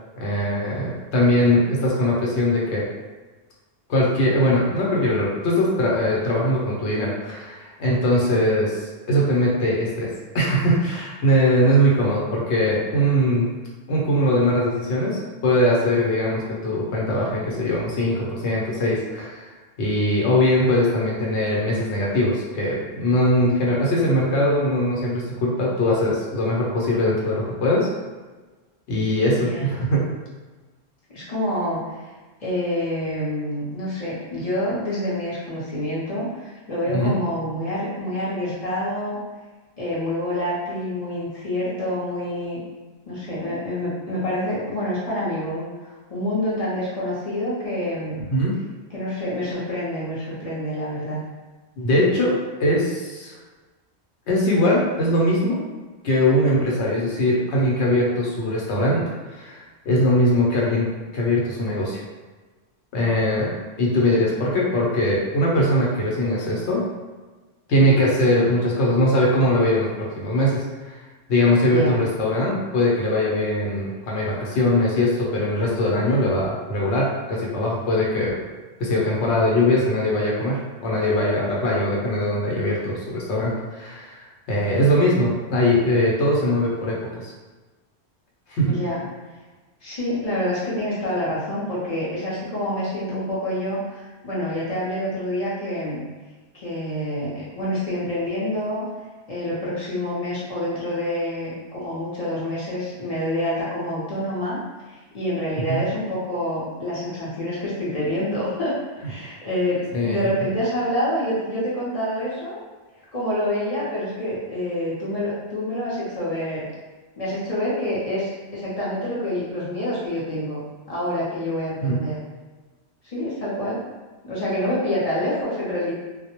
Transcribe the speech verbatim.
Eh, también estás con la presión de que cualquier, bueno, no cualquier error, tú estás tra- eh, trabajando con tu dinero, entonces eso te mete estrés. No no es muy cómodo porque un, un cúmulo de malas decisiones puede hacer, digamos, que tu cuenta baje, qué sé yo, un cinco por ciento, seis por ciento. Y, o bien puedes también tener meses negativos, que no, en general, así es el mercado, no, no siempre es tu culpa, tú haces lo mejor posible dentro de lo que puedas. Y eso. Sí, es como, eh, no sé, yo desde mi desconocimiento lo veo Ujú. como muy, arri- muy arriesgado, eh, muy volátil, muy incierto, muy, no sé, me, me- me parece, bueno, es para mí un, un mundo tan desconocido que, Ujú. que no sé, me sorprende, me sorprende, la verdad. De hecho, es, es igual, es lo mismo que un empresario, es decir, alguien que ha abierto su restaurante, es lo mismo que alguien que ha abierto su negocio. Eh, y tú me dirías, ¿por qué? Porque una persona que recién hace esto tiene que hacer muchas cosas, no sabe cómo me va a ir en los próximos meses. Digamos, si ha abierto un Ya, restaurante, puede que le vaya bien cuando hay vacaciones y esto, pero en el resto del año le va regular, casi para abajo. Puede que, que sea temporada de lluvias y nadie vaya a comer, o nadie vaya a la playa, o depende de dónde haya abierto su restaurante. Eh, es lo mismo, ahí, eh, todo se mueve por épocas. ya. Sí, la verdad es que tienes toda la razón, porque es así como me siento un poco yo. Bueno, ya te hablé el otro día que, que bueno, estoy emprendiendo. El próximo mes o dentro de como mucho dos meses me doy de alta como autónoma y en realidad Ujú. es un poco las sensaciones que estoy teniendo. Eh, de Sí. repente has hablado, yo, yo te he contado eso, como lo veía, pero es que eh, tú me lo, tú me lo has hecho ver, me has hecho ver que es exactamente lo que, los miedos que yo tengo ahora que yo voy a Mm. emprender. Sí, es tal cual. O sea que no me pilla tan lejos en realidad.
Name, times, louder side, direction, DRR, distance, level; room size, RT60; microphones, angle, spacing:
voice 1, 0.2-2.8 3.9-13.5 13.9-19.5 19.8-27.9 28.9-30.1 36.9-37.2 48.3-48.5 51.8-52.3 52.6-53.4 54.3-55.6 56.0-59.0 59.3-60.9 61.1-62.0 62.9-63.5 63.8-66.8 67.7-69.9 70.2-71.0 71.3-78.3 78.8-84.1 84.5-87.3 88.5-88.8 105.7-105.8 109.9-110.3 121.8-122.0, left 1 dB, 85° left, -4 dB, 0.9 m, -21 dB
voice 2, 29.3-29.8 31.1-32.1 32.4-39.2 39.8-42.6 43.0-48.2 48.9-51.2 51.9-52.0 71.7-72.0 88.6-89.0 89.8-96.0 96.5-98.8 99.3-104.6 104.8-108.8 109.1-112.6 113.1-116.6 117.2-122.2 123.0-123.8 124.2-125.9, left 1 dB, 45° left, -8 dB, 0.6 m, -27 dB
2.2 x 2.0 x 2.8 m, 1.3 s
omnidirectional pair, 1.1 m